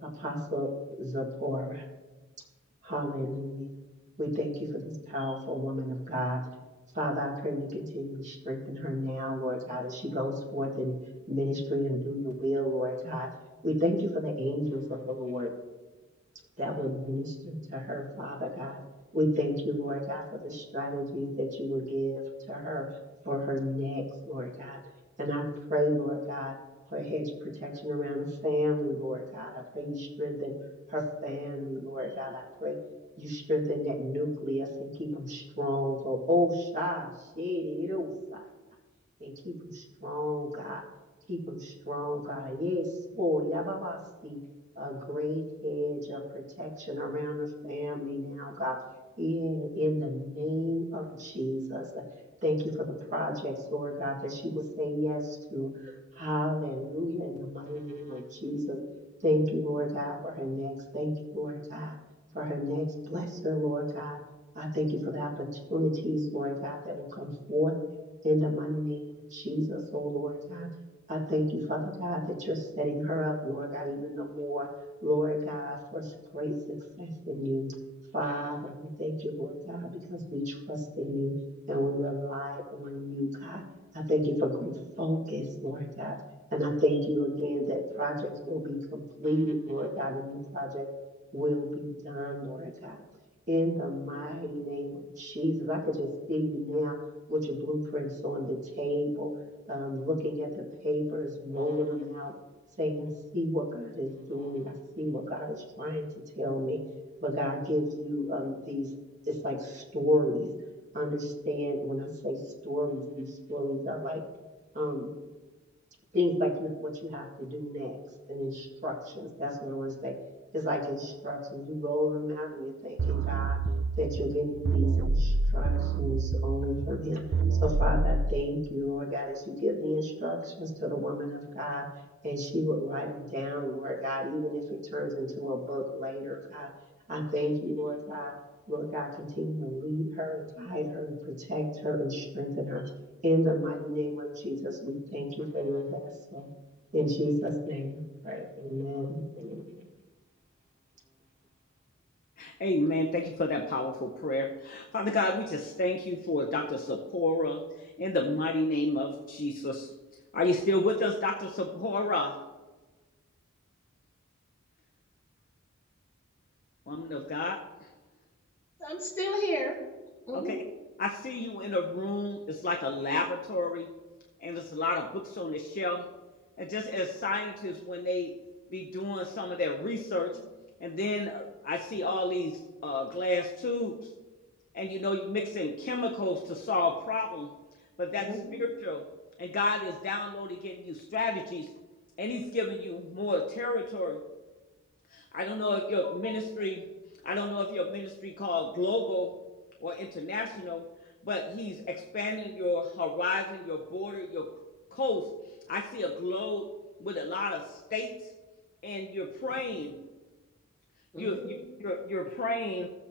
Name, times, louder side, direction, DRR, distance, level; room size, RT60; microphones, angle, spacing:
voice 1, 0.0-0.7 1.0-1.8 2.8-3.7 4.2-6.4 6.9-10.9 11.3-13.3 13.6-15.5 16.6-18.8 19.1-22.9 23.2-24.8 25.2-26.5 26.9-30.5 30.9-32.8 33.2-38.4 39.2-40.8 41.3-42.9 43.1-44.4 44.7-48.8 49.2-52.0 52.4-58.8 59.2-61.9 62.3-64.2 64.5-67.7 68.2-70.7 71.1-74.7 75.0-76.5 77.0-77.7 78.1-81.3 81.7-83.6 83.9-86.2 86.5-90.9 91.3-93.0 93.5-96.9 97.3-99.3 99.7-102.3 102.8-106.1 106.3-106.8 107.2-108.9 109.3-110.5 110.9-114.2 114.7-115.1 116.1-118.0 118.3-120.1 120.5-123.6 124.0-127.2 127.6-131.8 132.2-136.7 137.1-138.3 138.7-142.8 143.2-146.5 146.9-149.9, equal, 40° right, -1 dB, 1.8 m, -32 dB
sound 1, 123.0-128.3, right 3 dB, 60° right, 0.4 m, -27 dB
voice 2, 152.4-159.9 160.3-162.3 166.9-167.9 170.3-170.6 171.0-173.9 174.4-176.0 176.6-178.3 178.7-180.3 180.8-184.1 184.7-187.5 188.0-188.3 188.6-189.0 189.4-191.7 192.2-194.2 195.1-196.8 197.2-199.3 199.8-200.8 201.2-204.5 204.9-205.3 205.7-206.7 207.0-208.3 208.8-210.0 211.2-211.5 211.8-212.9, left 2 dB, 45° left, 4 dB, 0.6 m, -31 dB
voice 3, 168.8-169.8 170.3-170.6 180.3-180.4 188.2-188.6 211.1-211.6, equal, 10° left, -3 dB, 1.8 m, -33 dB
14.5 x 7.6 x 2.8 m, 1.2 s
head